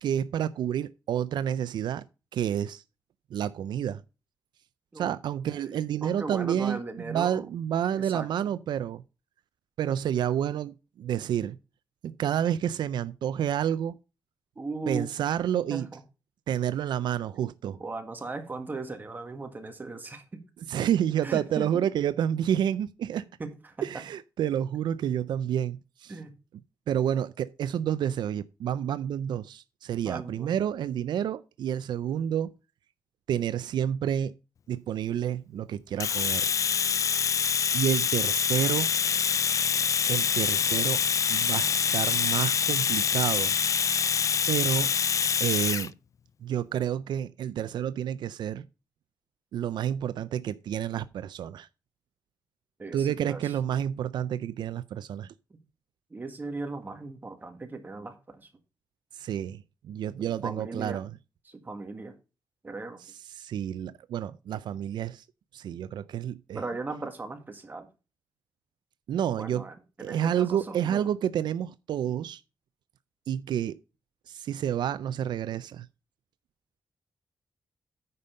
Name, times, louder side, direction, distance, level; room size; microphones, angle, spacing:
voice 1, 0.0-2.0 2.3-2.8 3.3-4.0 5.0-6.8 7.1-9.0 9.8-11.6 12.0-14.0 14.9-15.9 16.5-17.8 20.7-23.2 23.8-26.1 26.9-32.5 33.3-34.3 34.7-36.5 37.7-38.9 40.1-41.0 41.3-43.5 44.5-44.9 45.4-45.9 46.4-48.6 49.5-51.7 52.9-55.3 59.2-61.1 63.4-65.2 65.5-66.6 69.1-69.6 70.0-72.4 73.3-73.8 74.3-75.9, right 10 dB, 90° right, 0.4 m, -29 dB
voice 2, 5.4-7.4 7.9-8.6 14.5-15.1 15.7-16.0 17.8-20.4 21.2-21.9 23.4-23.8 26.1-26.3 30.0-30.6 52.8-53.6 55.5-55.6 56.1-58.5 60.2-61.0 61.4-62.1 62.6-63.0 66.5-67.9 69.4-71.1, right 3 dB, 25° right, 1.7 m, -38 dB
Domestic sounds home sounds, 36.0-45.9, left 7 dB, 45° left, 0.4 m, -25 dB
9.7 x 5.3 x 5.3 m
wide cardioid pair, 130°, 7 cm